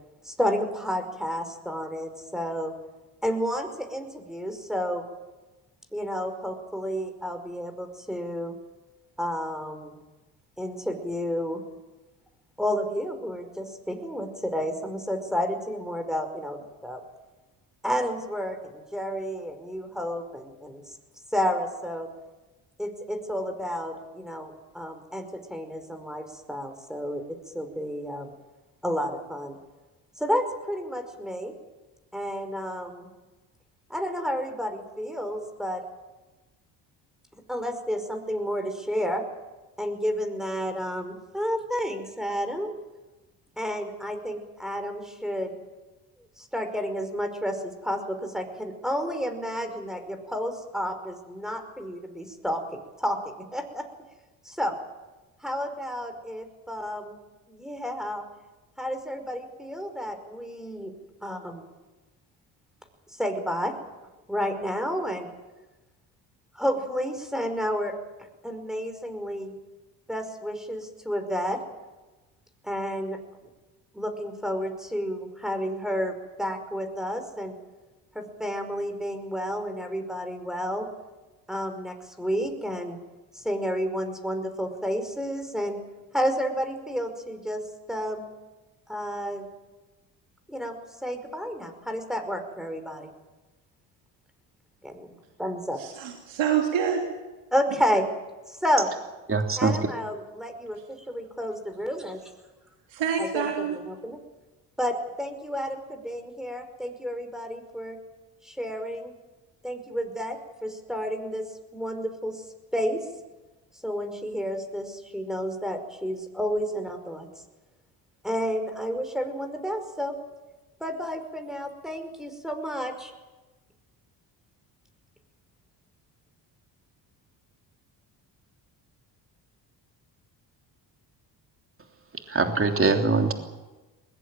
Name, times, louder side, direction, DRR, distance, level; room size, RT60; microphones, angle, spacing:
voice 1, 0.2-2.7 3.2-5.0 5.9-8.5 9.2-10.0 10.6-11.6 12.6-17.0 17.8-20.8 21.3-22.1 22.8-28.3 28.8-29.6 30.2-31.5 32.1-33.1 33.9-35.8 37.5-39.2 39.8-42.7 43.6-45.5 46.4-52.6 53.0-53.8 54.4-54.7 55.4-57.2 57.5-58.2 58.8-60.9 61.2-61.6 63.1-63.7 64.3-65.3 66.5-67.9 68.4-69.5 70.1-71.6 72.6-73.2 73.9-77.5 78.2-80.9 81.5-83.0 83.3-85.8 86.1-87.6 87.9-88.3 88.9-89.5 90.5-90.8 91.0-93.1 94.8-95.8 97.5-98.1 98.5-98.9 99.6-102.2 103.2-104.2 104.8-108.0 108.4-109.1 109.6-111.4 111.7-112.4 112.7-113.0 113.8-117.3 118.2-120.2 120.8-123.1, equal, ahead, 5 dB, 5.2 m, -31 dB
voice 2, 95.8-97.0 102.9-103.8, right 8 dB, 75° right, 2 dB, 3.2 m, -26 dB
voice 3, 99.3-99.8 132.3-133.3, right 3 dB, 25° right, 4 dB, 3.3 m, -22 dB
21.0 x 18.5 x 9.1 m, 1.1 s
supercardioid pair, 65°, 47 cm